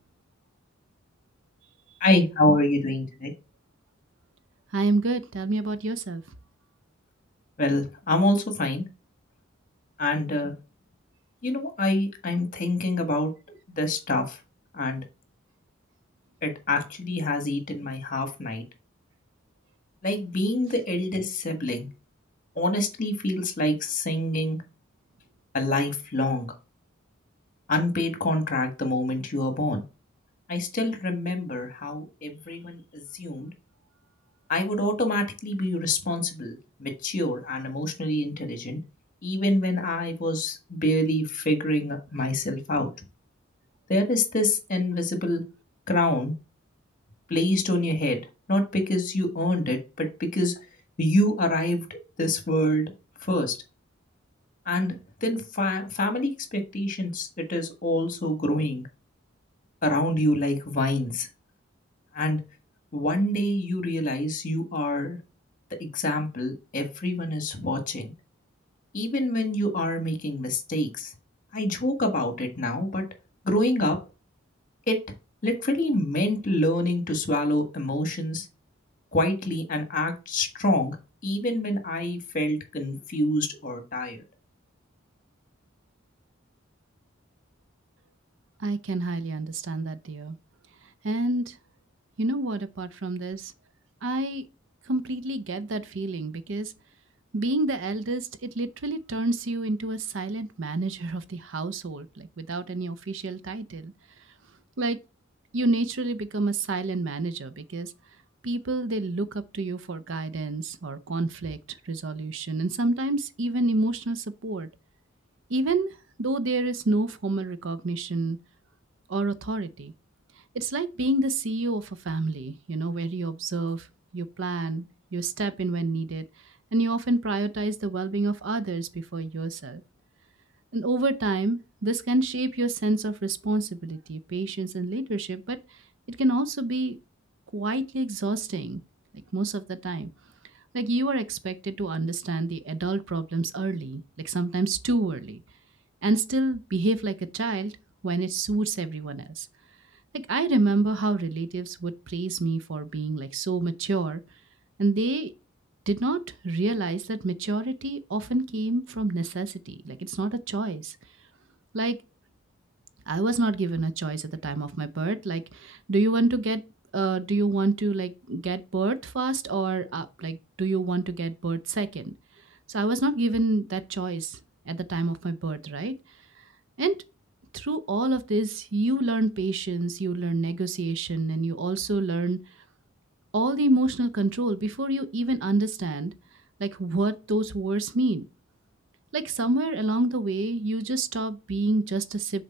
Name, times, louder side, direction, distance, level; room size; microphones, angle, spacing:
voice 1, 2.0-3.3 7.6-8.8 10.0-10.5 11.4-13.3 13.7-14.4 14.7-15.0 16.4-18.6 20.0-21.9 22.5-24.6 25.5-26.5 27.7-29.8 30.5-33.5 34.5-38.8 39.2-42.9 43.9-45.4 45.9-46.3 47.3-48.2 48.5-50.5 51.0-52.9 53.2-53.6 54.6-54.9 55.2-58.9 59.8-61.3 62.1-62.4 62.9-65.2 65.8-68.1 68.9-71.1 71.5-73.0 73.4-74.0 74.9-75.0 75.4-78.4 79.1-81.0 81.2-84.2, left 1 dB, 40° left, 1.6 m, -26 dB
voice 2, 4.7-6.2 88.6-90.4 91.0-91.5 92.2-93.5 94.0-94.4 94.9-96.7 97.3-103.9 104.8-105.0 105.5-107.9 108.4-111.6 111.9-114.7 115.5-115.9 116.2-118.4 119.1-119.9 120.5-123.8 124.1-124.8 125.1-126.2 126.7-129.8 130.7-135.6 136.2-137.0 137.5-138.8 139.3-140.1 140.7-145.4 146.0-147.7 148.0-149.5 150.1-154.2 154.8-155.3 155.9-160.9 161.7-162.0 163.1-166.6 166.9-172.1 172.7-174.4 174.7-175.9 176.8-177.0 177.5-182.4 183.3-186.1 186.6-188.2 189.1-192.4, right 2 dB, 65° right, 0.6 m, -28 dB
6.8 x 3.9 x 4.2 m
head